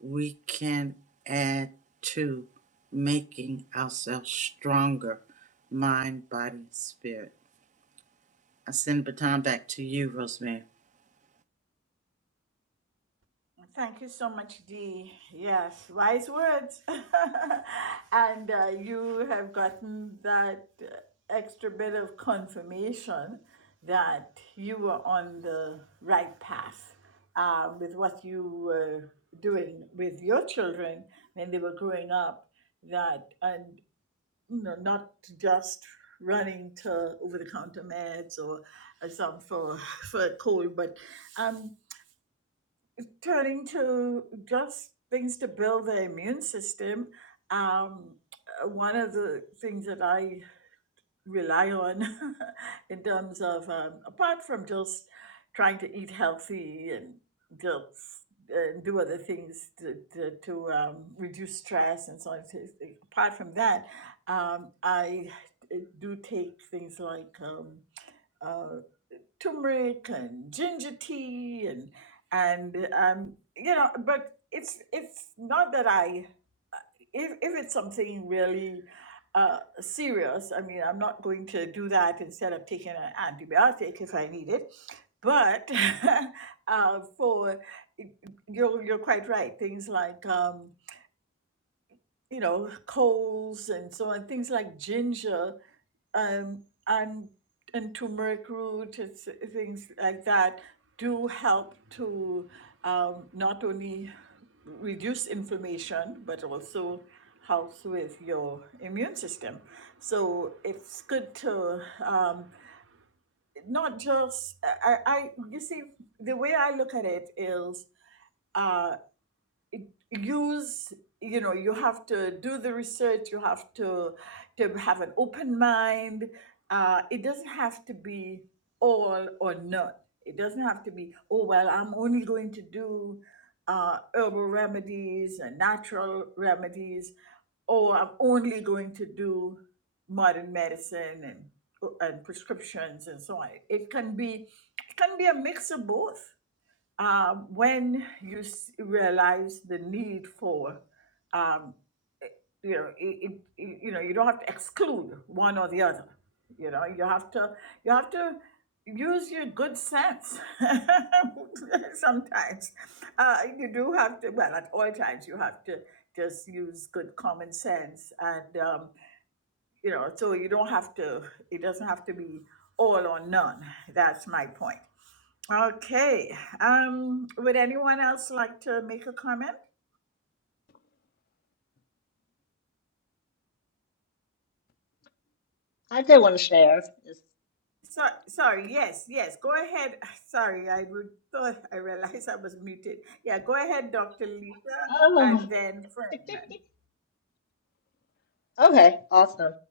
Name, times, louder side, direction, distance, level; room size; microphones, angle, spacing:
voice 1, 0.0-0.9 1.3-1.7 2.0-2.4 2.9-5.2 5.7-7.3 8.7-10.6, right 4 dB, 40° right, 0.5 m, -30 dB
voice 2, 13.6-21.0 21.3-23.4 23.8-26.7 27.3-29.1 29.3-31.0 31.4-32.4 32.8-33.7 34.5-36.0 36.2-41.7 43.0-44.8 45.1-48.1 48.5-50.5 51.3-57.2 57.6-57.8 58.5-68.1 68.4-68.8 69.1-74.3 74.5-75.1 75.4-76.3 76.7-76.8 77.1-91.0 92.3-95.6 96.1-96.6 96.9-97.3 97.7-100.7 101.0-104.3 104.7-107.0 107.4-112.8 113.6-115.9 116.2-117.8 118.5-119.0 119.7-120.8 121.2-128.4 128.8-129.9 130.3-133.2 133.7-137.3 137.7-139.6 140.1-141.5 141.8-144.4 145.0-146.1 147.0-150.8 151.3-151.7 152.2-152.3 152.6-156.0 156.6-158.4 158.9-165.8 166.2-168.9 169.8-172.4 172.8-174.8 175.5-179.6 188.0-196.4, right 4 dB, 75° right, 0.9 m, -29 dB
voice 3, 185.9-186.8 194.9-195.4 196.3-196.4 198.6-199.5, left 5 dB, 50° left, 0.4 m, -17 dB
11.0 x 9.3 x 3.7 m
head